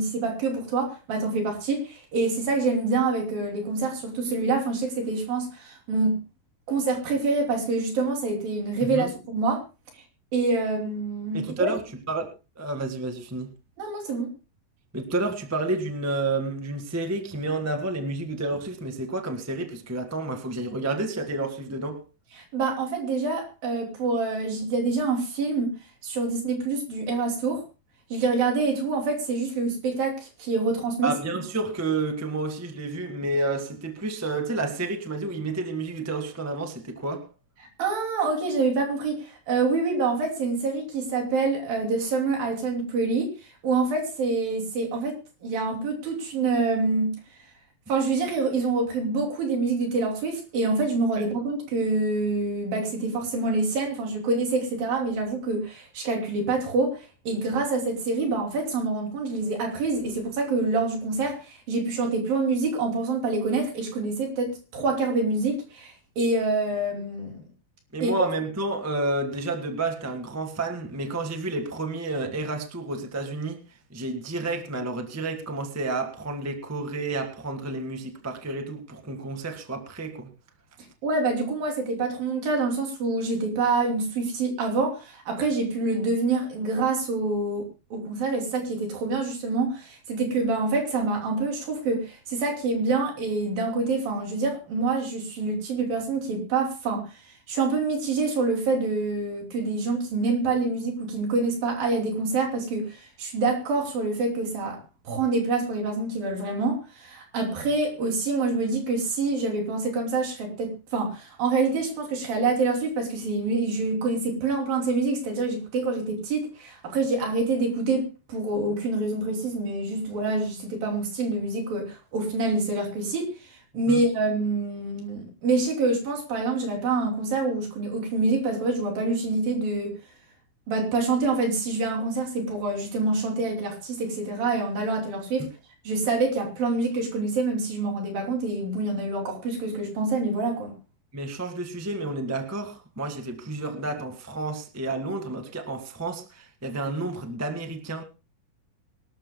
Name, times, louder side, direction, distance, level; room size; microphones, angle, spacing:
voice 1, 0.0-6.2 6.7-9.6 10.3-11.7 13.8-14.3 22.5-25.7 26.0-27.6 28.1-31.1 37.8-43.3 43.6-47.1 47.9-57.0 57.3-67.4 68.0-68.3 81.0-97.1 97.5-104.8 105.0-123.3 123.7-129.9 130.7-135.5 135.8-140.7, right 3 dB, 85° right, 4.9 m, -26 dB
voice 2, 11.3-11.8 12.1-12.3 12.6-13.5 14.9-22.0 31.0-37.3 67.9-73.6 73.9-80.3 123.9-124.0 141.1-148.0, right 2 dB, 25° right, 0.3 m, -30 dB
24.0 x 12.5 x 2.2 m
omnidirectional pair, 4.0 m